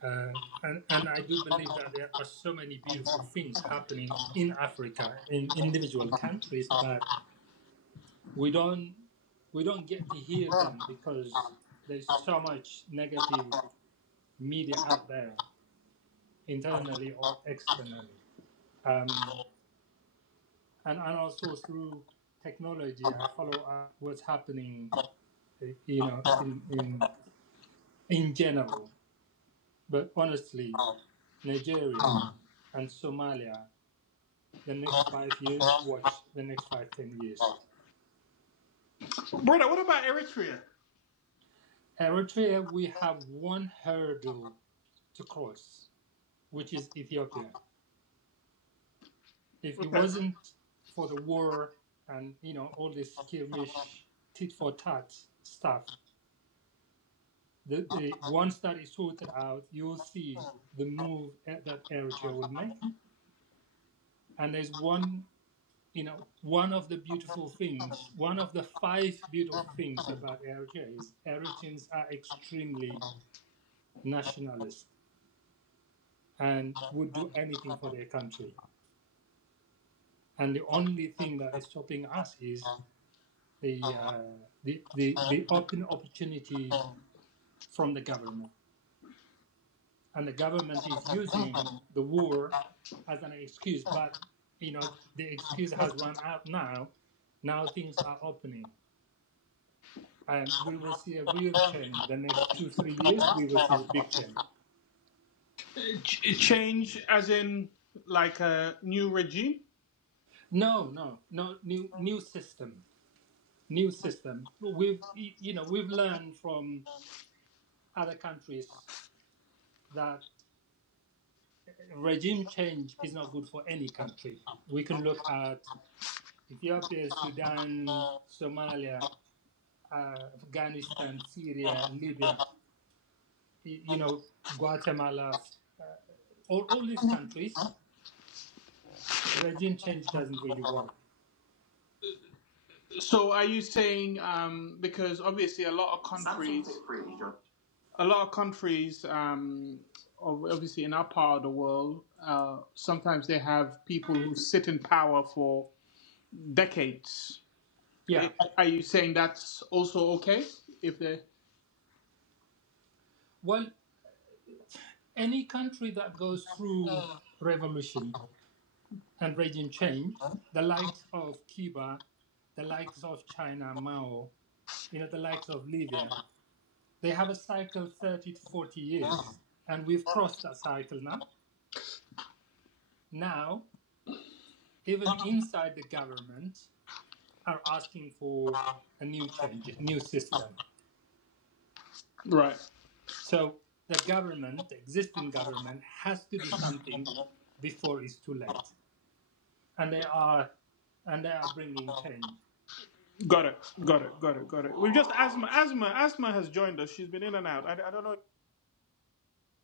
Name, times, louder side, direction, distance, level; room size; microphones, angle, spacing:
voice 1, 0.0-7.0 8.4-9.1 9.5-11.4 11.9-13.5 14.4-15.3 16.5-18.1 18.8-19.3 20.8-22.0 22.4-24.9 25.6-27.1 28.1-28.9 29.9-30.8 31.4-32.1 32.7-33.7 34.7-36.0 36.4-37.4 42.0-44.5 45.2-45.9 46.5-47.5 49.6-50.3 51.0-51.7 52.1-54.0 54.3-55.8 57.7-60.4 60.7-62.8 64.4-65.3 65.9-73.0 74.0-74.8 76.4-78.5 80.4-82.7 83.6-86.8 87.7-88.5 90.1-91.7 92.0-92.5 93.1-94.1 94.6-96.9 97.4-98.7 100.3-104.3 110.3-112.8 113.7-116.8 117.9-118.7 119.9-120.2 121.8-124.4 124.7-125.6 126.5-128.0 128.4-129.1 129.9-132.4 133.6-134.2 134.5-135.4 135.8-136.0 136.5-137.5 139.3-140.9 154.0-154.3 158.1-158.3 163.4-163.7 164.3-167.1 167.4-168.2 169.2-170.2 170.5-172.0 172.6-174.3 174.9-176.1 177.0-179.2 179.7-181.2 183.1-183.6 184.9-186.6 187.5-188.6 189.0-190.5 193.2-193.5 193.9-197.1 197.6-198.6 199.8-200.5 201.1-202.4, right 5 dB, 60° right, 0.5 m, -34 dB
voice 2, 0.9-1.8 2.9-3.3 3.5-3.7 4.1-4.3 5.0-5.1 5.6-5.7 6.7-7.2 8.2-8.4 10.5-10.7 11.3-11.5 12.1-12.2 13.2-13.6 14.7-15.0 16.7-16.8 17.2-17.4 17.7-17.8 19.1-19.3 23.0-23.3 24.9-25.1 26.0-26.4 30.8-30.9 31.9-32.3 34.5-35.2 35.5-35.9 37.4-37.6 39.0-40.7 43.0-43.1 49.8-50.1 53.5-53.9 57.9-58.3 60.4-60.5 61.0-61.1 62.1-62.9 67.3-67.4 67.9-68.0 69.5-69.6 70.0-70.2 71.4-71.6 73.0-73.1 76.8-77.2 80.7-80.8 82.6-82.8 83.8-84.1 85.2-85.4 86.7-86.9 89.0-89.1 90.9-91.8 92.5-93.0 93.9-94.0 94.8-94.9 95.4-95.9 99.8-100.1 100.5-101.0 101.5-102.6 102.9-104.2 105.6-107.7 108.1-109.6 111.9-112.0 116.9-117.2 118.9-119.1 124.0-124.1 124.5-124.6 126.0-126.2 127.2-128.2 129.0-129.1 131.0-131.1 131.6-131.9 132.2-132.3 133.9-134.0 134.5-134.6 137.0-137.2 137.5-137.7 138.3-138.5 138.8-139.4 140.1-140.2 140.6-140.9 142.0-142.2 142.9-146.6 147.9-149.8 150.2-155.7 156.3-157.4 158.1-161.2 166.5-166.6 166.8-167.2 168.9-169.0 170.2-170.4 170.8-170.9 174.7-174.9 175.3-175.4 175.9-176.2 179.0-179.2 180.1-180.2 181.7-182.3 184.1-184.4 185.1-185.3 186.9-187.0 188.5-188.7 189.3-189.7 190.3-190.4 191.9-192.7 193.1-193.3 195.4-195.6 196.4-197.3 201.4-201.5 201.9-202.1 202.7-202.9 203.2-208.2, left 7 dB, 75° left, 0.4 m, -30 dB
voice 3, 146.2-147.3 204.7-205.4, right 2 dB, 90° right, 1.7 m, -36 dB
10.5 x 3.9 x 2.6 m
head